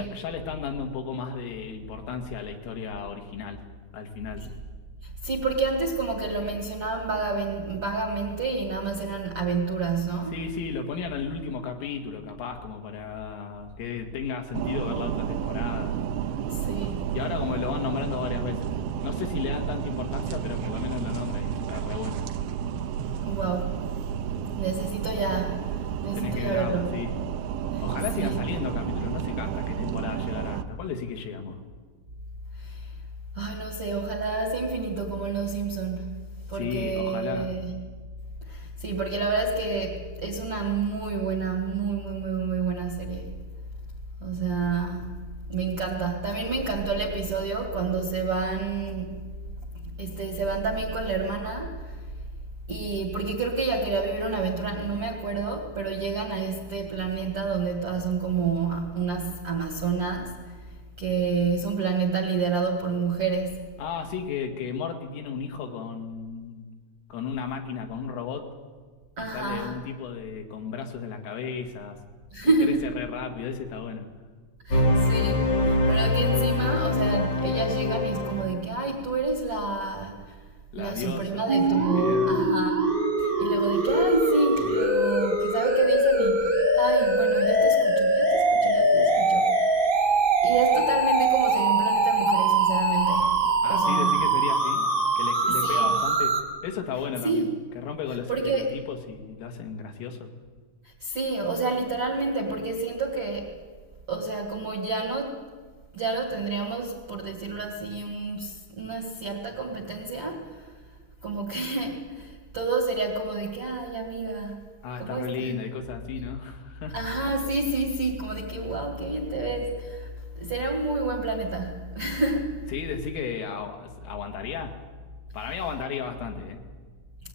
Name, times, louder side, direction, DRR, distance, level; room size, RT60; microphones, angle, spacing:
voice 1, 0.0-3.6 3.9-4.5 10.3-16.2 17.1-18.7 19.0-22.2 26.1-27.1 27.8-31.6 36.5-37.5 63.8-66.6 67.1-68.5 69.2-72.0 72.6-74.1 80.7-81.3 81.7-82.5 93.4-94.9 95.2-96.3 96.6-97.5 97.8-100.3 114.8-117.0 122.7-124.7 125.3-126.6, left 6 dB, 80° left, 4 dB, 4.5 m, -34 dB
voice 2, 5.0-10.3 16.5-17.0 23.0-23.8 24.6-27.0 27.7-27.8 28.1-28.4 32.6-32.9 33.3-36.1 36.5-37.7 38.5-43.3 44.2-45.1 45.5-49.2 49.8-51.9 52.7-60.4 61.0-63.6 69.2-69.8 72.3-72.8 74.6-80.4 80.8-82.8 83.2-89.8 90.4-93.3 93.7-94.1 95.5-95.9 97.2-97.5 98.3-98.7 101.0-103.5 104.1-105.4 105.9-110.7 111.2-114.6 115.0-115.6 116.9-120.1 120.3-122.6, right 4 dB, 55° right, 2 dB, 1.6 m, -29 dB
sound 1, 14.5-30.6, right 9 dB, 90° right, 2.2 m, -31 dB
sound 2, 74.7-78.6, left 2 dB, 55° left, 1.2 m, -24 dB
sound 3, 81.5-96.4, right 1 dB, 30° right, 0.9 m, -22 dB
20.5 x 19.0 x 9.3 m, 1.5 s
omnidirectional pair, 5.8 m